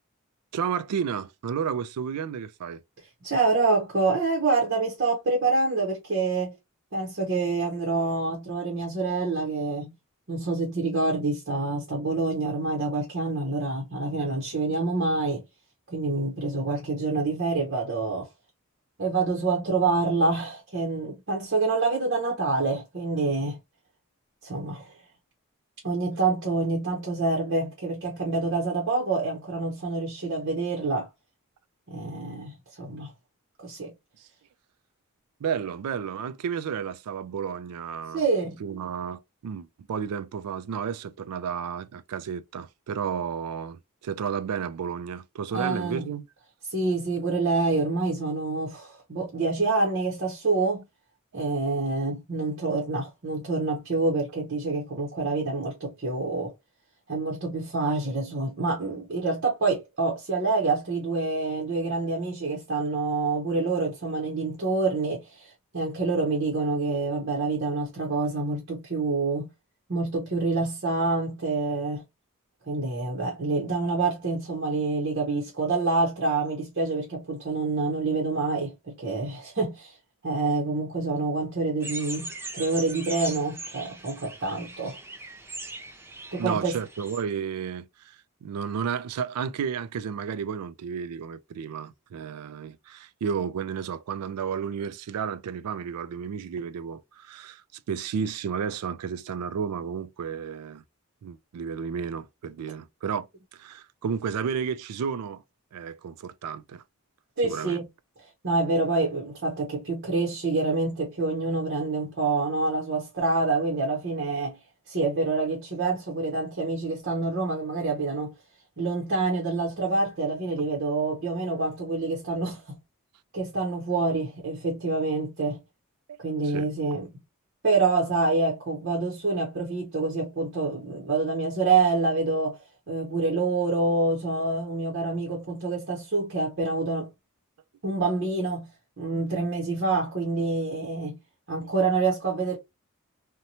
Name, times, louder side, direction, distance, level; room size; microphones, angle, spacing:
voice 1, 0.5-2.8 35.4-38.2 38.6-46.3 86.4-97.6 97.9-100.8 101.2-103.3 103.5-105.4 105.7-106.8 107.4-107.8 126.1-126.2 126.5-126.7, right 7 dB, 90° right, 0.3 m, -32 dB
voice 2, 3.2-6.5 6.9-9.9 10.3-15.4 15.9-18.3 19.0-23.6 24.4-25.0 25.8-31.1 31.9-33.1 33.6-33.9 38.1-38.6 45.5-46.1 46.7-50.8 51.3-56.5 57.1-69.5 69.9-72.0 72.7-80.0 80.2-85.0 86.3-86.8 107.4-107.9 108.4-114.6 114.9-118.3 118.8-122.8 123.3-125.6 126.2-127.1 127.6-137.1 137.8-138.7 139.0-141.2 141.5-142.6, right 3 dB, 50° right, 0.8 m, -27 dB
sound 1, 81.8-87.2, right 2 dB, 10° right, 0.3 m, -40 dB
2.7 x 2.2 x 2.8 m
head